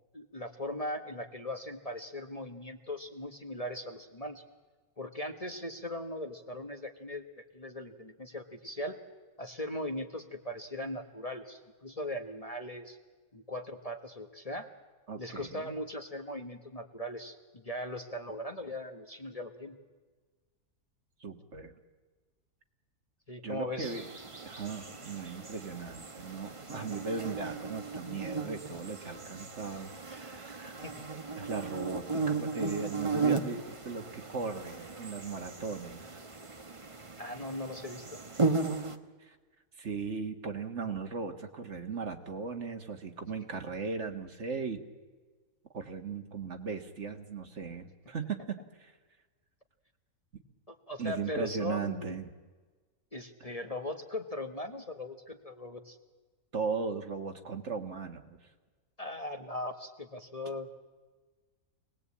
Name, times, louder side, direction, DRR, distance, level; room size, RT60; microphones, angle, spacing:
voice 1, 0.1-4.4 5.0-9.0 9.4-13.0 13.3-14.7 15.2-19.8 23.3-23.9 30.8-30.9 37.2-38.2 50.7-52.1 53.1-56.0 59.0-60.7, left 1 dB, 25° left, 5 dB, 1.2 m, -39 dB
voice 2, 15.1-15.7 21.2-21.7 23.4-24.1 24.5-30.8 31.4-36.2 39.2-39.4 39.8-44.8 45.7-48.9 51.0-52.3 56.5-58.4, right 5 dB, 55° right, 6 dB, 1.8 m, -37 dB
sound 1, 23.8-39.0, right 4 dB, 25° right, 1.0 m, -36 dB
26.0 x 19.0 x 8.5 m, 1.3 s
omnidirectional pair, 1.5 m